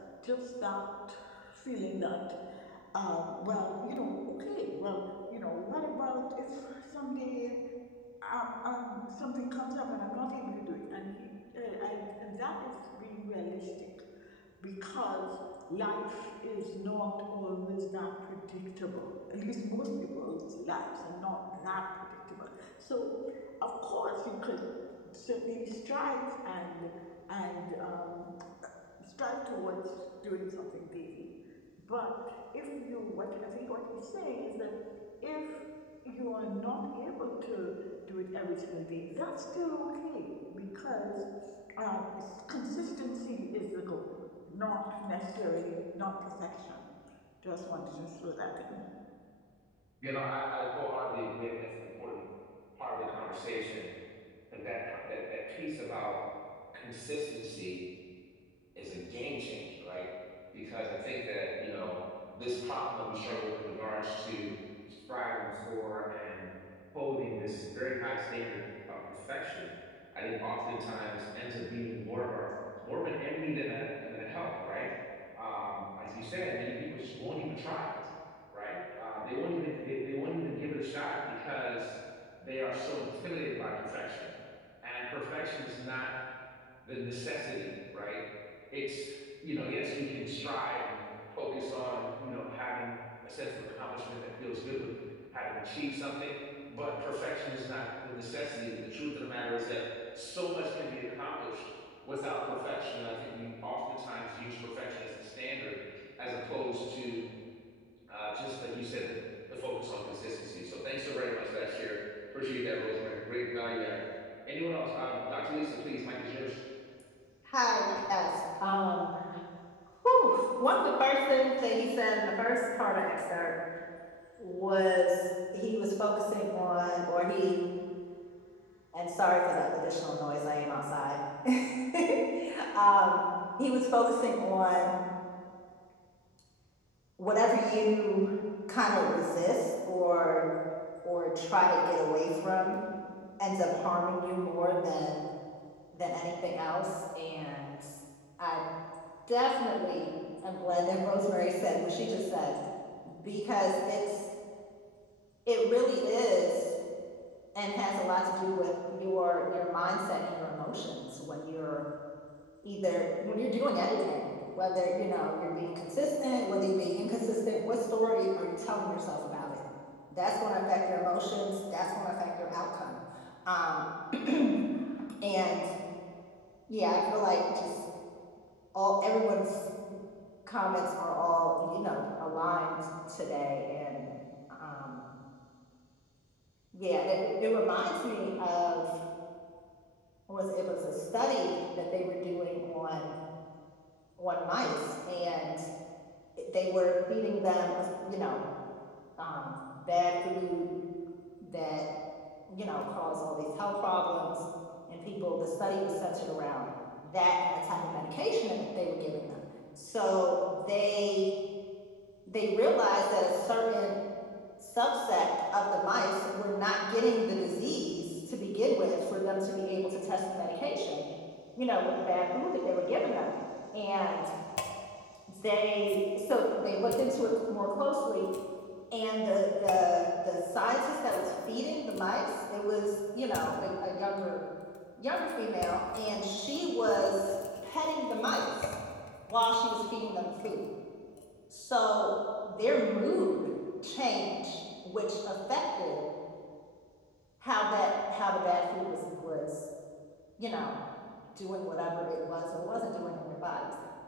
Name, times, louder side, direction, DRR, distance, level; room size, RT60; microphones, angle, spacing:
voice 1, 0.2-5.0 5.3-7.6 8.2-13.9 14.2-15.4 15.7-21.8 22.3-24.6 25.0-26.9 27.3-28.3 29.2-29.8 30.2-31.3 31.9-34.7 35.2-35.6 36.0-37.7 38.1-41.2 41.8-44.1 44.5-46.8 47.4-48.8, left 1 dB, 80° left, 2 dB, 1.3 m, -38 dB
voice 2, 50.0-52.2 52.8-53.9 54.5-56.2 56.7-57.8 58.8-60.1 60.5-62.0 62.4-64.5 65.1-66.5 66.9-69.7 70.1-74.9 75.3-77.9 78.5-81.9 82.4-84.3 84.8-86.1 86.8-88.2 88.7-91.0 91.3-92.9 93.2-94.9 95.3-96.4 96.7-99.8 100.1-101.7 102.0-107.3 108.1-109.1 109.5-112.0 112.3-114.0 114.5-116.6, equal, 20° right, -10 dB, 2.3 m, -38 dB
voice 3, 117.4-118.3 118.6-119.4 120.0-123.8 124.4-125.1 125.5-127.6 128.9-131.2 131.4-133.2 133.6-134.9 137.2-138.4 138.7-140.4 141.0-142.8 143.4-145.2 145.9-146.9 147.1-147.8 148.4-148.6 149.3-150.1 150.4-152.5 153.1-154.2 155.5-156.5 157.5-161.8 162.6-164.3 164.6-169.6 170.1-173.0 173.5-173.8 174.1-175.0 175.2-175.7 176.7-177.7 178.7-179.6 179.9-180.0 180.5-182.8 183.1-184.1 184.6-185.0 186.7-188.9 190.3-193.1 194.2-194.8 195.1-195.7 196.5-198.4 199.2-200.7 201.4-201.8 202.5-204.4 204.9-206.7 207.0-209.4 209.8-211.3 212.3-214.0 214.7-215.3 215.5-221.0 221.6-223.3 223.7-224.3 225.4-226.0 226.3-228.3 228.9-232.9 233.1-234.4 235.0-237.1 237.6-238.5 239.3-240.6 241.5-242.1 242.5-243.5 243.8-246.1 247.4-249.5 250.4-250.8 251.4-253.7, equal, 15° left, -4 dB, 1.8 m, -31 dB
sound 1, 224.6-224.8 225.8-226.1 226.9-227.1 228.2-228.6 229.7-229.8 231.0-232.2 232.9-233.6 234.6-234.8 235.1-235.3 235.6-236.1 236.4-240.7 241.1-241.3, left 3 dB, 60° left, 0.8 m, -43 dB
11.0 x 7.3 x 4.9 m, 2.1 s
head